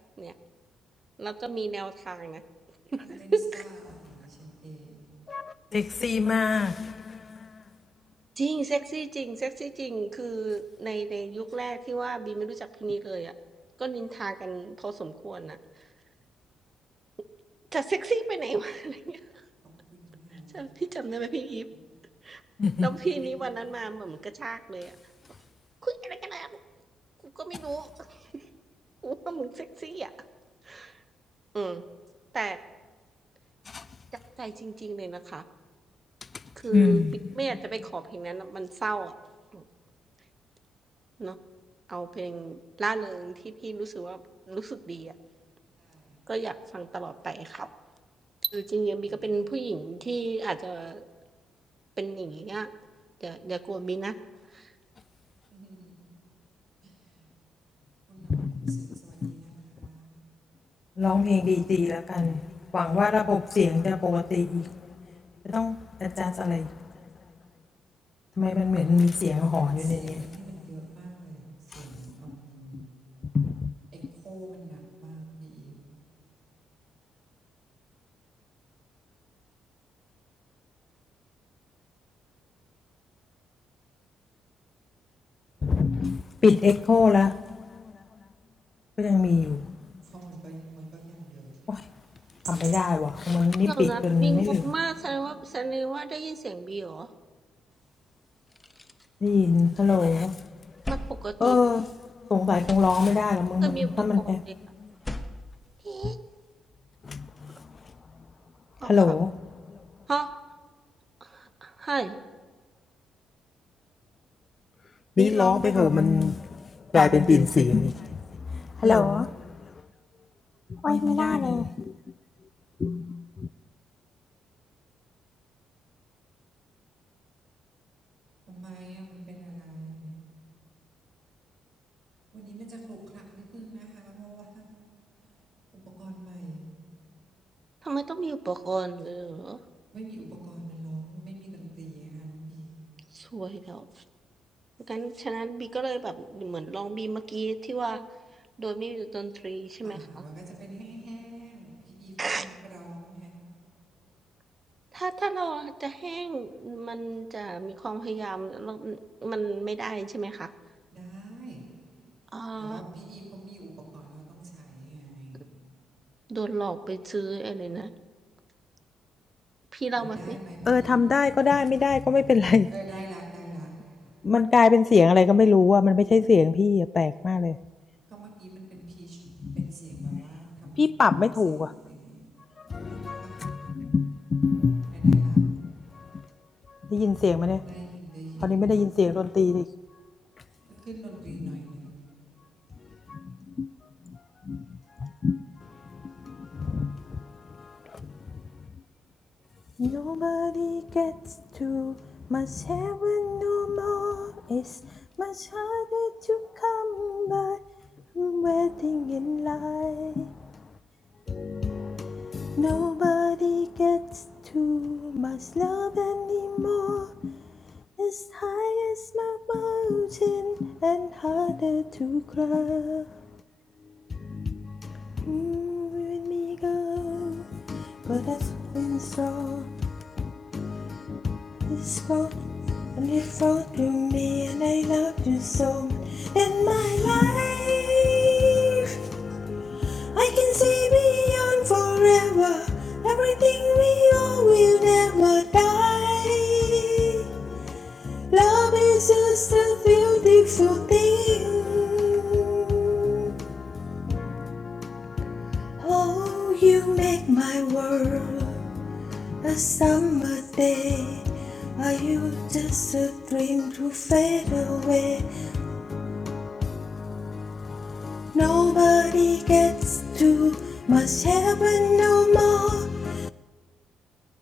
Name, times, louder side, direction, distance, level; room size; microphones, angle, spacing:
voice 1, 1.2-2.4 2.9-3.6 8.4-13.3 13.8-15.8 17.7-19.4 20.5-21.7 22.2-22.4 22.8-24.9 25.8-26.6 27.4-28.5 29.0-30.1 30.6-31.0 31.5-31.8 32.3-32.6 34.1-35.4 36.6-39.1 39.5-39.6 41.2-41.4 41.9-44.2 44.5-45.1 46.3-47.7 48.5-51.1 52.0-52.7 53.2-54.2 54.5-54.7 93.7-97.1 100.9-101.6 103.6-104.0 105.8-106.2 108.8-109.2 110.1-110.3 111.2-112.2 137.8-139.6 143.1-144.0 144.9-148.0 148.6-150.2 152.2-152.5 154.9-160.5 162.3-162.8 166.3-167.9 169.7-170.4, right 4 dB, 30° right, 1.0 m, -33 dB
voice 2, 3.0-5.3 19.9-20.8 45.8-46.2 49.1-49.2 55.5-56.2 56.8-57.2 58.1-60.1 61.2-61.7 68.6-73.3 73.9-76.1 90.1-91.7 128.5-130.6 132.3-135.0 135.3-135.4 135.9-137.1 139.9-143.0 149.8-153.7 160.9-162.1 162.6-165.8 169.9-171.0 172.7-174.3 178.1-181.0 181.4-182.5 182.8-183.8 184.9-185.4 187.6-188.6 190.8-192.5, right 2 dB, 55° right, 4.6 m, -45 dB
voice 3, 5.3-7.6 22.6-22.9 33.7-33.9 36.7-37.1 58.3-58.9 59.2-59.3 61.0-65.1 65.4-66.9 68.4-70.3 71.7-71.9 72.3-72.4 72.7-72.8 73.3-73.7 85.6-87.9 89.0-89.8 91.7-91.9 92.5-94.7 99.2-100.6 101.4-104.4 104.8-104.9 106.0-106.1 107.0-107.6 108.8-109.4 109.7-109.8 115.2-119.8 120.7-122.0 122.8-123.5 170.7-172.7 174.2-177.6 179.4-179.7 180.0-180.2 180.8-181.7 182.6-186.3 186.7-187.7 188.4-189.7 191.4-191.5 193.1-193.7 194.1-194.2 194.4-194.7 195.0-198.1 199.8-201.1 201.5-202.0 202.3-207.6 208.1-210.5 211.3-217.4 218.0-223.1 224.1-273.3, left 5 dB, 40° left, 0.3 m, -24 dB
sound 1, 90.0-95.0, right 8 dB, 70° right, 1.2 m, -48 dB
sound 2, 97.8-97.9 98.3-100.0 100.3-102.2 102.5-103.5 104.8-106.5, left 1 dB, 15° left, 1.1 m, -40 dB
20.5 x 16.5 x 3.0 m
cardioid pair, 90°, 0 cm